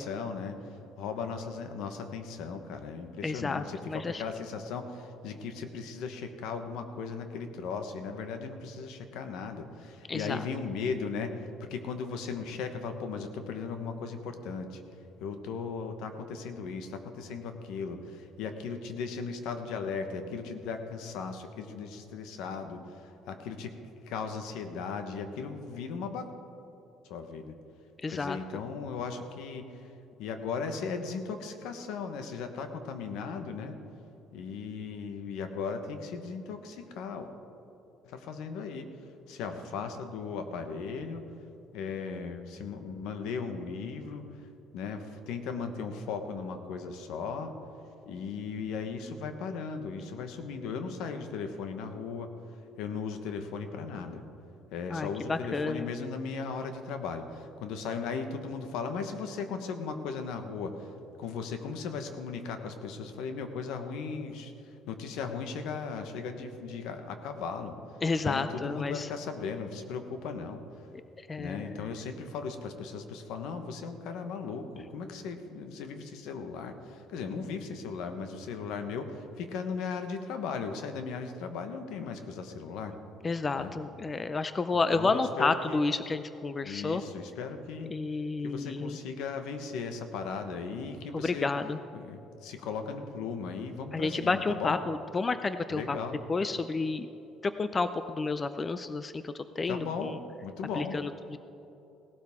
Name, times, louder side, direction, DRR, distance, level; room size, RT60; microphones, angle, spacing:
voice 1, 0.0-14.8 15.2-23.7 24.1-26.3 27.1-27.6 28.1-29.9 30.2-33.8 34.3-37.3 38.0-38.9 39.3-41.2 41.7-44.2 44.7-47.5 48.0-52.3 52.8-54.2 54.7-60.9 61.2-67.8 68.2-70.6 71.4-82.9 83.6-83.7 84.9-85.9 86.6-87.9 88.4-91.5 91.9-94.7 95.7-96.2 99.7-100.1 100.4-100.9, left 5 dB, 80° left, 7 dB, 1.2 m, -37 dB
voice 2, 3.2-4.2 10.1-10.5 28.0-28.4 54.9-55.9 68.0-69.1 71.2-71.9 83.2-87.0 87.9-89.0 91.1-91.8 93.9-96.0 96.3-97.1 97.4-100.2 100.7-101.4, left 3 dB, 25° left, 11 dB, 0.4 m, -31 dB
17.5 x 12.0 x 3.6 m, 2.8 s
cardioid pair, 125°, 0 cm